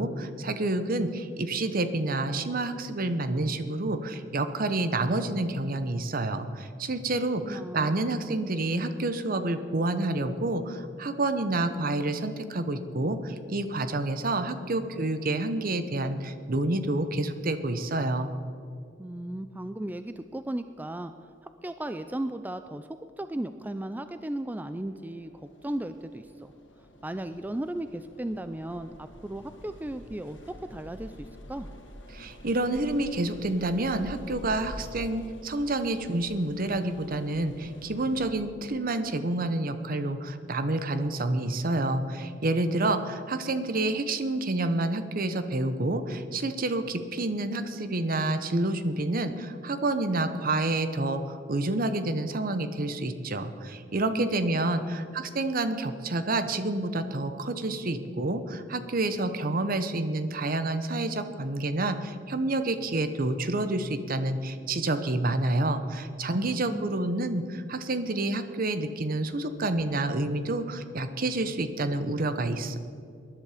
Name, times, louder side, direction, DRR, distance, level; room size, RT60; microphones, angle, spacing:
voice 1, 0.0-18.3 32.1-72.8, right 2 dB, 50° right, 10 dB, 0.9 m, -28 dB
voice 2, 7.4-8.0 19.0-25.3 25.6-26.5 26.8-31.7 54.1-54.3 54.8-55.0 66.4-66.8, right 1 dB, 10° right, 10 dB, 0.3 m, -36 dB
sound 1, 20.6-20.8 24.1-24.2 24.4-38.3, equal, 70° left, 1.8 m, -47 dB
19.0 x 11.0 x 5.0 m, 2.5 s
head